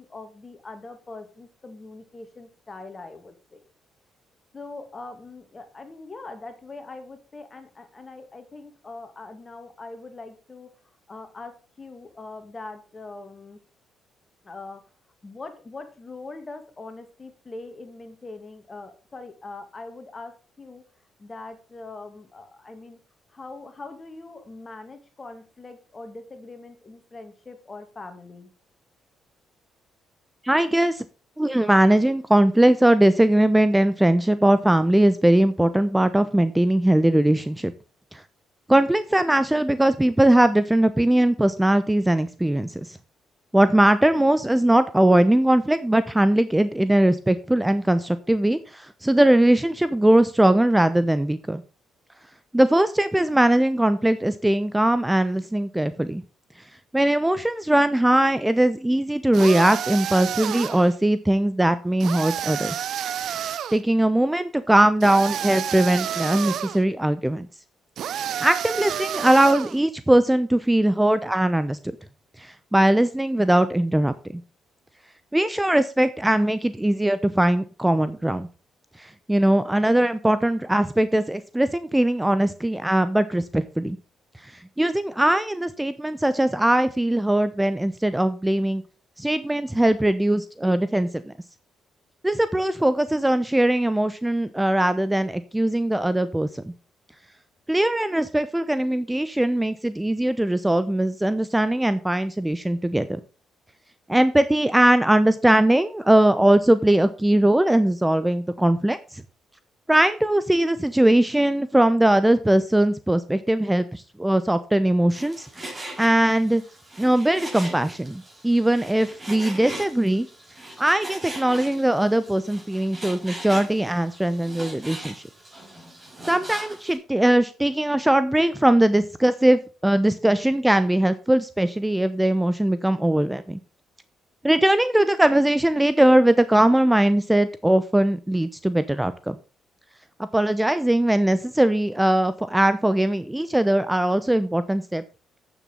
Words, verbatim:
of the other person's communication style, I would say. So um, yeah, I mean, yeah, that way I would say. And and i, I think uh, uh, now I would like to uh, ask you uh, that um, uh, what what role does honesty play in maintaining uh, sorry uh, I would ask you that um, uh, I mean, how how do you manage conflict or disagreement in friendship or family? I guess mm, managing conflicts or disagreement in friendship or family is very important part of maintaining healthy relationship. Conflicts are natural because people have different opinion, personalities, and experiences. What matter most is not avoiding conflict but handling it in a respectful and constructive way so the relationship grows stronger rather than weaker. The first step is managing conflict is staying calm and listening carefully. When emotions run high, it is easy to react impulsively or say things that may hurt others. Taking a moment to calm down helps prevent unnecessary arguments. Active listening allows each person to feel heard and understood by listening without interrupting. We show respect and make it easier to find common ground. You know, another important aspect is expressing feeling honestly uh, but respectfully. Using I in the statements such as I feel hurt when instead of blaming statements help reduce uh, defensiveness. This approach focuses on sharing emotion uh, rather than accusing the other person. Clear and respectful communication makes it easier to resolve misunderstanding and find solution together. Empathy and understanding uh, also play a key role in resolving the conflicts. Trying to see the situation from the other person's perspective helps uh, soften emotions and you know, build compassion. Even if we disagree, I guess acknowledging the other person's feeling shows maturity and strengthens the relationship. Sometimes shit- uh, taking a short break from the discussive uh, discussion can be helpful, especially if the emotion become overwhelming. Returning to the conversation later with a calmer mindset often leads to better outcome. Apologizing when necessary uh, for, and forgiving each other are also important steps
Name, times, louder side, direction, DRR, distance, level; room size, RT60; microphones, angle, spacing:
voice 1, 0.0-3.6 4.5-10.7 11.1-13.6 14.4-14.8 15.2-20.8 21.2-23.0 23.3-28.5, left 3 dB, 35° left, 8 dB, 2.4 m, -42 dB
voice 2, 30.4-31.0 31.4-37.7 38.1-38.2 38.7-43.0 43.5-51.6 52.5-56.2 56.9-62.9 63.7-67.5 68.4-71.8 72.4-74.4 75.3-78.5 79.0-84.0 84.4-88.8 89.2-91.3 92.2-96.7 97.7-103.2 104.1-109.2 109.9-116.6 117.0-120.3 120.8-125.2 126.3-133.6 134.4-139.3 140.3-145.0, right 1 dB, 10° right, 13 dB, 0.7 m, -20 dB
sound 1, 59.3-60.9 62.0-63.8 65.0-66.8 68.0-69.8, right 10 dB, 70° right, 0.5 m, -30 dB
Frying (food), 115.1-127.0, right 1 dB, 25° right, 5.1 m, -40 dB
8.2 x 7.1 x 5.3 m, 0.34 s
supercardioid pair, 55°, 0 cm